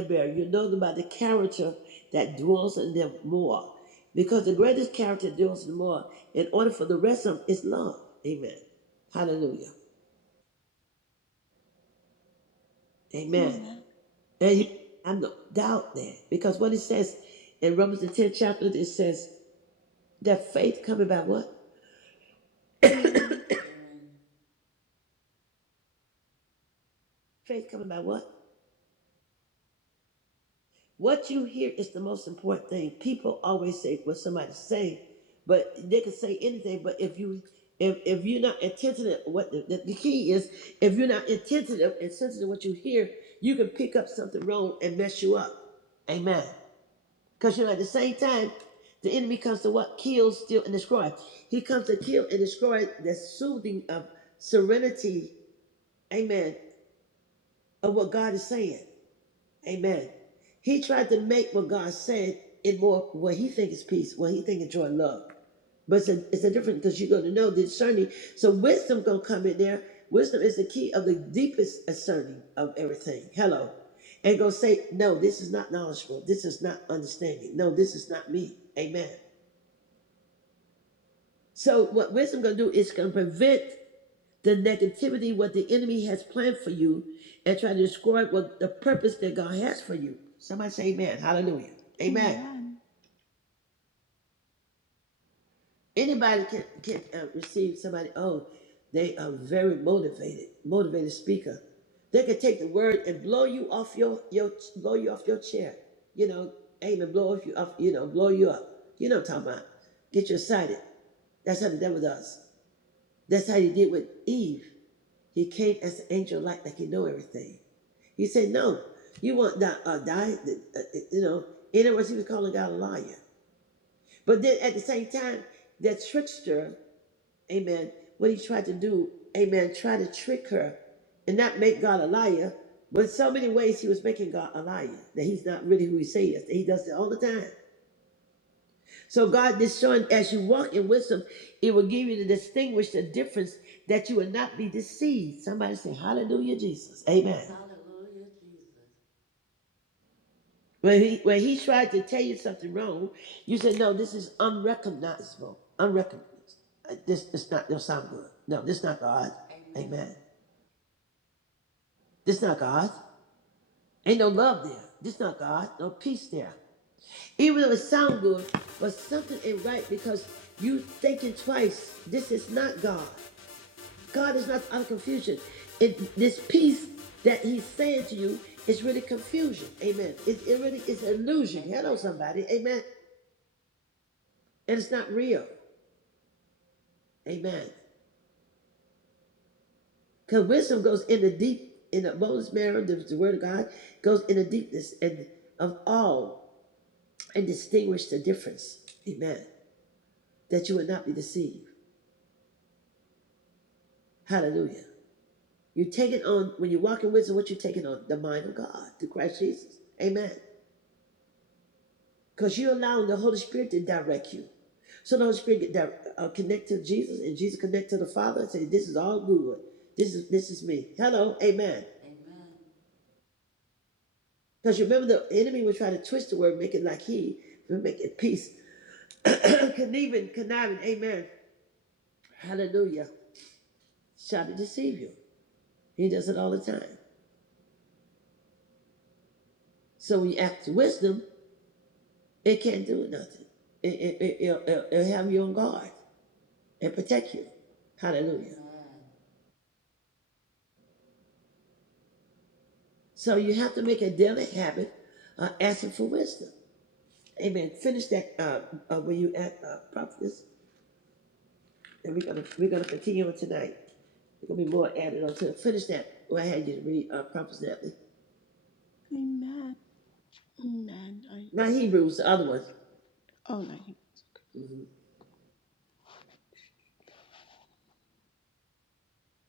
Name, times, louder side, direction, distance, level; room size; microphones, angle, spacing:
voice 1, 0.0-3.6 4.1-8.0 8.2-8.6 9.1-9.7 13.1-13.6 14.4-14.7 15.0-19.3 20.2-21.4 22.0-22.1 22.8-23.6 27.5-28.2 31.0-35.0 35.5-37.4 37.8-45.5 46.1-46.5 47.4-48.5 49.0-54.0 54.4-55.3 56.1-56.5 57.8-58.8 59.6-60.1 60.6-62.3 62.6-65.2 65.9-69.8 70.1-73.7 74.0-78.5 78.8-79.2 81.6-83.6 84.4-91.7 92.0-92.3 96.0-98.4 98.9-101.6 102.1-105.7 106.2-106.5 106.8-108.6 109.0-109.6 110.1-110.8 111.5-112.4 113.3-114.7 115.4-117.5 118.2-118.8 119.2-121.4 121.7-123.2 124.3-125.4 125.8-126.7 127.5-127.9 128.2-129.1 129.3-130.7 131.3-132.5 132.9-137.5 138.9-147.5 150.8-156.1 156.8-159.3 159.8-160.1 162.3-162.9 164.1-166.5 167.0-168.4 168.8-170.3 170.6-173.2 174.1-176.8 177.2-182.8 184.7-185.4 187.3-187.7 190.3-191.6 191.9-195.2 195.6-196.3 197.3-198.8 199.1-199.4 200.5-201.6 204.3-204.8 205.8-209.6 210.0-210.4 212.4-214.5 214.9-215.9 216.2-219.6 220.0-221.8 224.6-227.3 227.7-231.2 232.3-233.1 233.3-233.5 234.2-235.1 236.0-237.0 240.0-241.2 242.4-243.3 243.8-245.9 246.8-247.4 248.0-248.5 253.2-254.9 255.2-256.5 257.4-258.6 258.9-260.4 262.0-263.7 264.5-266.0 266.3-267.9 271.5-272.7 274.5-274.8, right 3 dB, 45° right, 0.6 m, -26 dB
voice 2, 13.3-13.8 22.9-23.4 92.1-92.8 269.1-269.8 270.6-271.5 273.4-273.9 276.1-276.2 276.6-276.7 277.1-277.6, left 2 dB, 25° left, 0.4 m, -36 dB
voice 3, 23.6-24.1 147.5-148.9 159.5-160.2 181.5-182.3 222.0-222.7 248.3-249.1, right 1 dB, 80° right, 4.5 m, -48 dB
sound 1, 168.4-181.2, left 4 dB, 80° left, 2.5 m, -48 dB
27.0 x 11.5 x 3.6 m
head